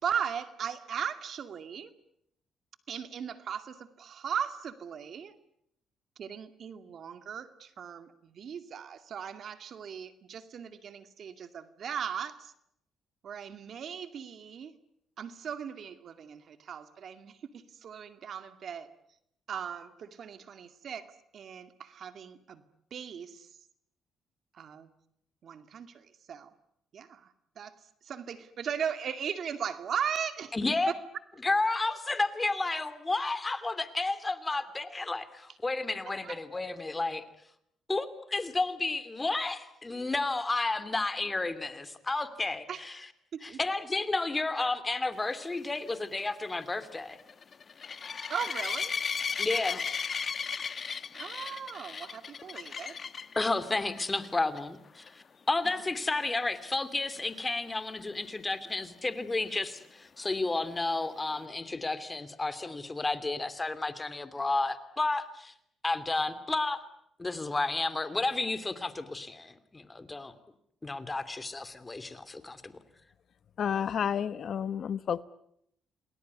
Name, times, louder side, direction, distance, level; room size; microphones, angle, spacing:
voice 1, 0.0-1.9 2.9-5.4 6.2-12.5 13.2-14.7 15.2-18.9 19.5-22.6 22.9-23.5 24.5-24.9 25.4-26.5 26.9-27.3 27.6-27.8 28.0-31.0 36.1-36.4 42.7-42.8 43.3-43.6 48.3-49.0 51.1-53.0, right 8 dB, 60° right, 2.3 m, -38 dB
voice 2, 30.5-30.9 31.4-37.2 37.9-43.1 43.4-47.2 49.4-49.8 53.3-65.5 65.8-66.8 67.2-70.3 70.8-72.8, left 3 dB, 20° left, 2.8 m, -32 dB
sound 1, 45.4-53.4 54.0-54.3 54.6-54.7 55.1-55.2 58.7-58.8, left 6 dB, 45° left, 1.3 m, -35 dB
voice 3, 73.6-75.2, left 8 dB, 60° left, 1.0 m, -30 dB
28.5 x 20.5 x 9.6 m
cardioid pair, 90°, 0 cm